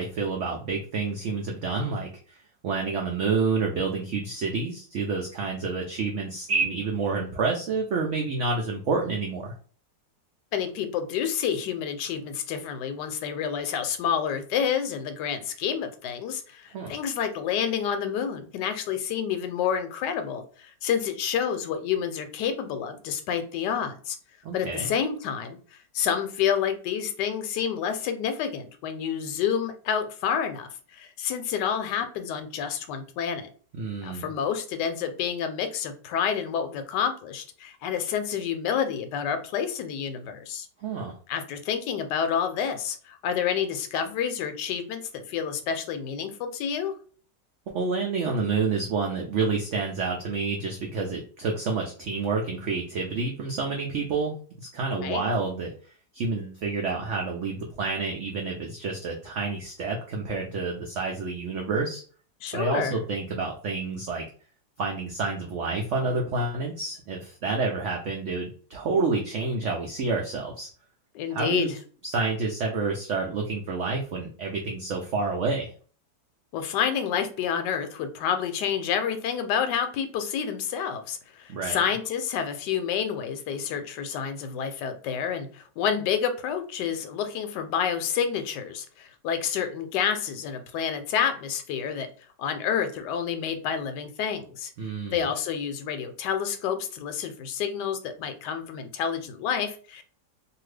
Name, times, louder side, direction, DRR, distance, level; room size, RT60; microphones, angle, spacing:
voice 1, 0.0-2.4 2.6-9.5 16.7-17.0 24.4-24.9 33.8-34.3 40.8-41.2 47.7-55.7 56.1-62.0 62.5-64.2 64.8-70.7 71.3-71.7 72.0-75.7 81.5-81.8 94.8-95.2, right 4 dB, 85° right, 0 dB, 0.6 m, -29 dB
voice 2, 10.5-24.2 24.5-33.5 34.0-40.7 41.3-46.9 55.0-55.2 62.4-63.0 66.0-66.3 71.1-71.8 76.5-92.1 92.4-94.7 95.1-100.0, left 8 dB, 80° left, 8 dB, 1.2 m, -29 dB
2.8 x 2.5 x 3.2 m, 0.41 s
omnidirectional pair, 1.9 m